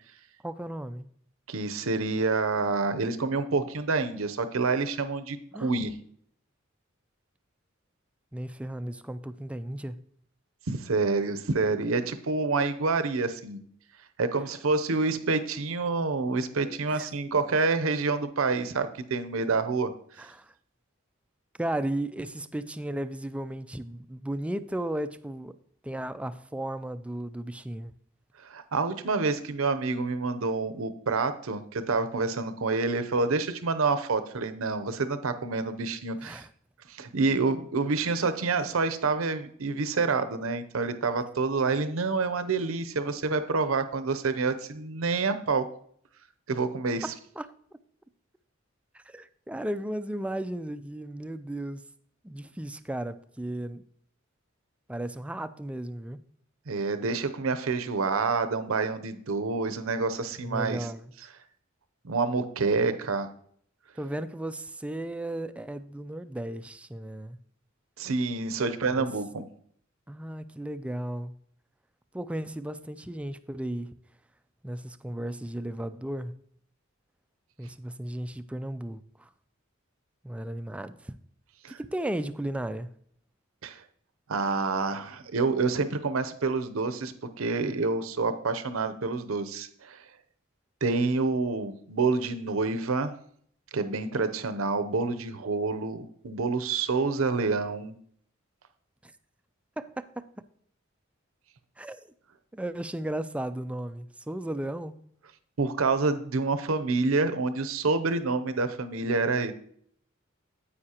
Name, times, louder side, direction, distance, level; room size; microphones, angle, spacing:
voice 1, 0.4-1.1 5.5-5.7 8.3-10.0 16.9-17.1 20.2-20.5 21.6-25.5 25.8-27.9 36.2-36.5 47.0-47.5 48.9-51.8 52.2-53.8 54.9-56.2 60.3-61.1 64.0-67.4 69.0-69.1 70.1-71.3 72.1-73.9 74.6-76.4 77.6-79.3 80.2-81.1 81.8-82.9 99.0-99.1 99.8-100.3 101.8-102.0 102.5-105.0, right 1 dB, 5° right, 0.3 m, -35 dB
voice 2, 1.5-5.9 10.7-13.6 14.2-19.9 28.4-36.4 36.9-45.7 46.5-47.1 56.7-60.9 62.0-63.3 68.0-69.4 81.6-81.8 83.6-83.8 84.3-90.0 90.8-93.1 93.7-97.9 105.6-109.5, right 4 dB, 75° right, 0.7 m, -28 dB
9.6 x 8.6 x 2.9 m
head